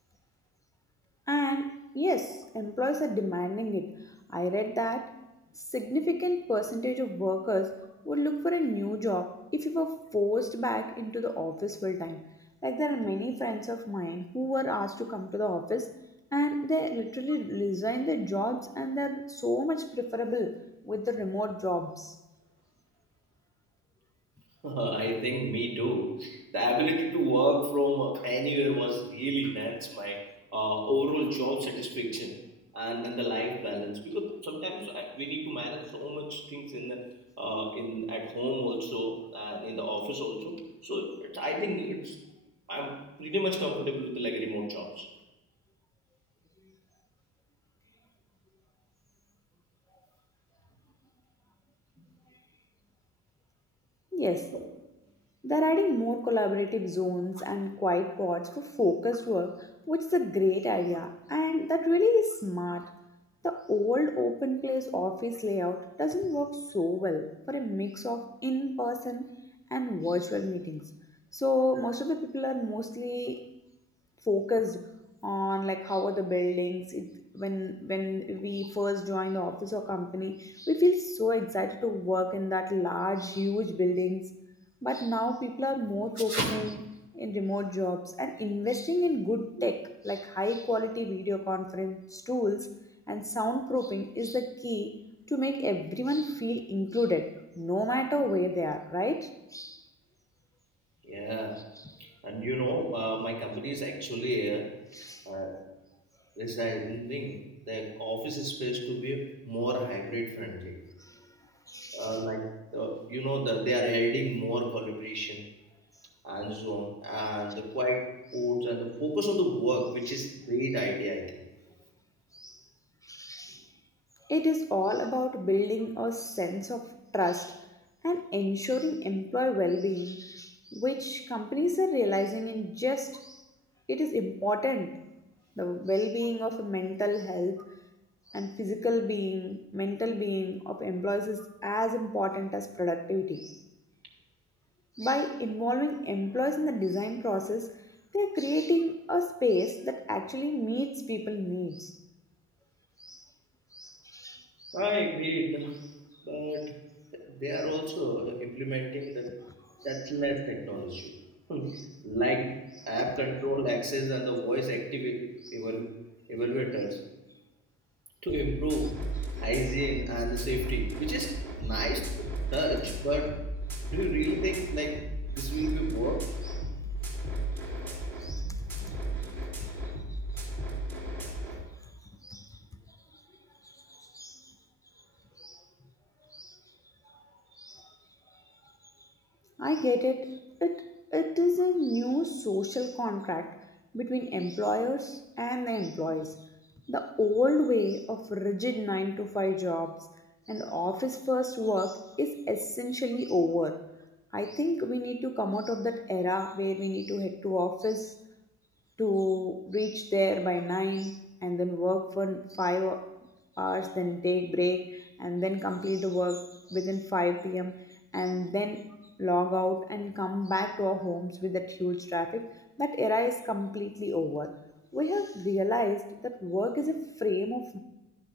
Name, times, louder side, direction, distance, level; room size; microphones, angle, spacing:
voice 1, 1.3-3.9 4.3-5.1 5.7-7.8 8.0-12.2 12.6-15.9 16.3-20.6 20.8-22.2 54.1-54.5 55.4-62.9 63.4-69.3 69.7-70.8 71.3-73.5 74.2-74.9 75.2-84.3 84.8-86.8 87.1-92.7 93.1-95.0 95.3-99.8 101.8-102.0 104.9-105.3 111.0-111.2 111.7-112.3 117.2-117.3 120.1-120.2 122.3-122.6 123.0-123.7 124.3-127.7 128.0-133.4 133.9-135.0 135.6-137.7 138.3-143.6 145.0-147.7 148.1-152.0 153.0-153.2 153.7-154.8 157.5-157.7 159.8-160.0 160.9-161.1 161.7-161.8 165.4-165.5 171.7-171.9 176.4-176.7 178.2-178.9 179.2-179.3 179.6-179.7 180.1-180.4 182.2-182.6 183.1-183.2 183.6-184.5 185.4-185.6 186.3-186.6 187.6-187.9 189.6-193.6 193.9-196.4 196.9-200.1 200.5-203.8 204.3-208.1 209.0-213.1 213.6-218.9 219.2-222.5 222.8-224.6 224.9-227.8, left 1 dB, 10° left, 0.5 m, -30 dB
voice 2, 24.6-30.2 30.5-32.3 32.7-37.0 37.4-40.5 40.8-42.2 42.7-45.1 54.5-54.6 57.3-57.4 86.3-86.5 89.6-89.7 101.0-101.6 102.0-104.7 105.0-105.6 106.4-110.7 111.9-115.4 116.2-121.4 154.7-155.8 156.2-156.6 157.3-159.3 159.8-161.1 161.5-161.7 162.0-162.6 162.9-165.9 166.3-167.0 168.2-168.9 169.4-173.3 173.8-175.0 175.3-176.3 187.1-187.2, equal, 85° right, 1.4 m, -31 dB
sound 1, 168.3-181.6, right 1 dB, 55° right, 3.2 m, -35 dB
11.5 x 10.5 x 2.9 m
figure-of-eight pair, 50°, 43 cm